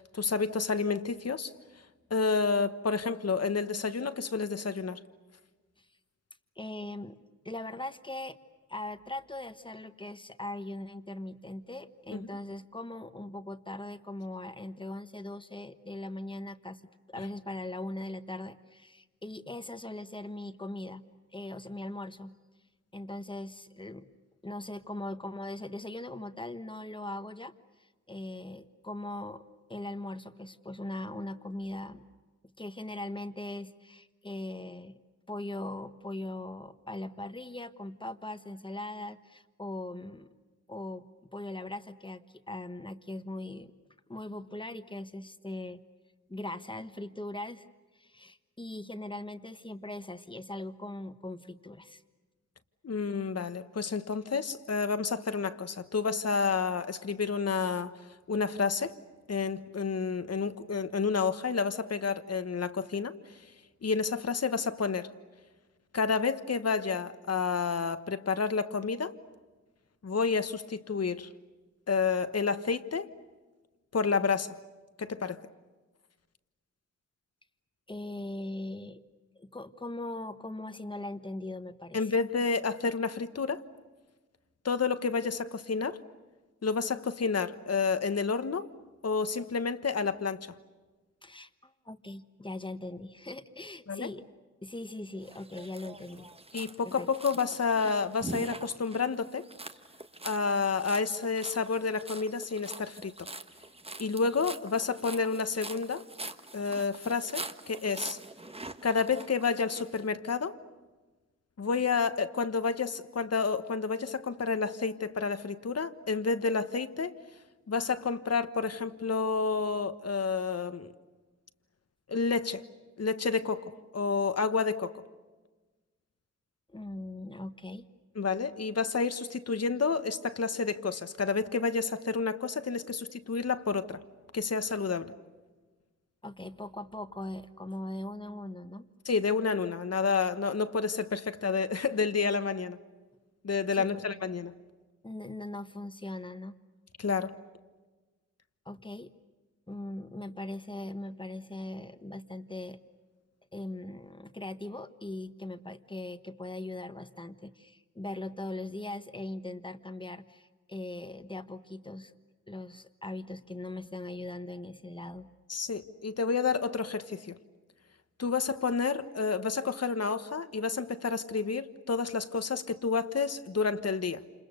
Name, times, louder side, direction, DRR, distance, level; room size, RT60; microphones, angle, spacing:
voice 1, 0.0-1.5 2.1-5.0 12.1-12.3 52.8-57.9 58.3-58.9 59.3-63.1 63.8-65.1 65.9-69.1 70.0-71.3 71.9-73.1 73.9-74.5 75.0-75.4 81.9-83.6 84.6-86.0 86.6-88.7 89.0-90.4 93.9-94.1 96.5-99.4 100.2-103.1 104.0-106.0 106.5-108.2 108.8-110.6 111.6-117.1 117.7-120.9 122.1-122.6 123.0-124.9 128.2-134.0 134.3-135.1 139.0-142.8 143.4-144.5 147.0-147.3 165.5-167.4 168.2-174.2, left 5 dB, 55° left, 11 dB, 1.4 m, -30 dB
voice 2, 6.6-7.2 7.4-8.4 8.7-16.8 17.1-21.0 21.3-22.3 22.9-24.1 24.4-27.5 27.8-29.4 29.7-32.0 32.6-35.0 35.3-40.3 40.7-41.1 41.3-43.7 44.1-45.8 46.3-47.7 48.0-52.0 77.9-79.0 79.4-82.1 91.2-94.2 94.6-96.3 97.0-97.1 126.7-127.8 136.2-138.9 143.7-144.0 145.0-146.5 148.6-149.1 149.7-152.8 153.5-162.1 162.5-165.3, left 1 dB, 15° left, 10 dB, 1.3 m, -40 dB
sound 1, 95.2-110.0, right 2 dB, 20° right, 1.2 m, -44 dB
29.0 x 28.5 x 6.8 m, 1.3 s
wide cardioid pair, 130°, 30 cm